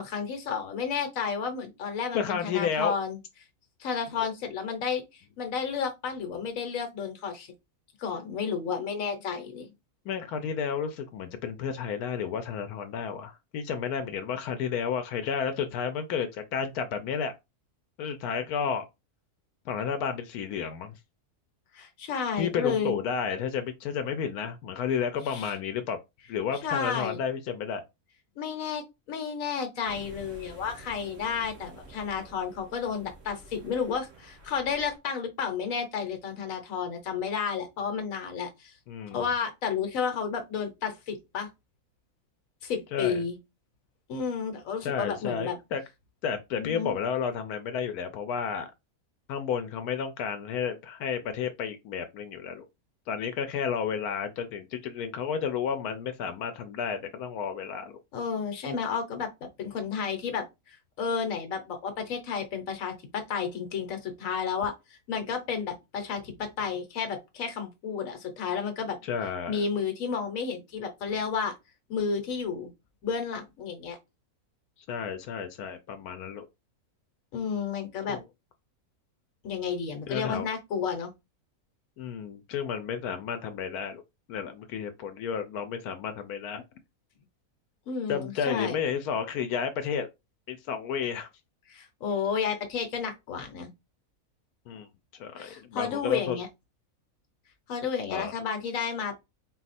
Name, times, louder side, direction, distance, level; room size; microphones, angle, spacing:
voice 1, 0.0-3.2 3.8-7.5 8.0-9.7 21.7-23.0 25.3-25.5 26.6-27.2 28.4-38.7 39.1-41.5 42.6-43.4 44.1-45.6 46.6-46.9 58.1-69.0 69.5-71.5 71.9-72.7 73.0-74.0 77.3-78.2 79.4-81.1 87.9-88.8 91.7-93.7 95.4-96.5 97.7-99.2, left 6 dB, 65° left, 1.3 m, -32 dB
voice 2, 2.1-3.0 4.2-4.3 10.1-17.3 18.0-18.9 19.7-20.9 22.4-26.0 26.3-27.8 38.9-39.3 42.9-43.2 44.8-45.8 46.2-48.7 49.3-52.7 53.1-58.0 69.0-69.7 74.9-76.5 78.1-78.2 80.1-80.5 82.0-84.0 84.3-86.6 88.1-90.1 90.5-91.3 94.7-94.9 95.2-96.4 98.1-98.3, left 7 dB, 90° left, 1.1 m, -32 dB
sound 1, 29.9-35.0, right 2 dB, 55° right, 1.6 m, -50 dB
4.1 x 2.4 x 4.1 m
omnidirectional pair, 1.5 m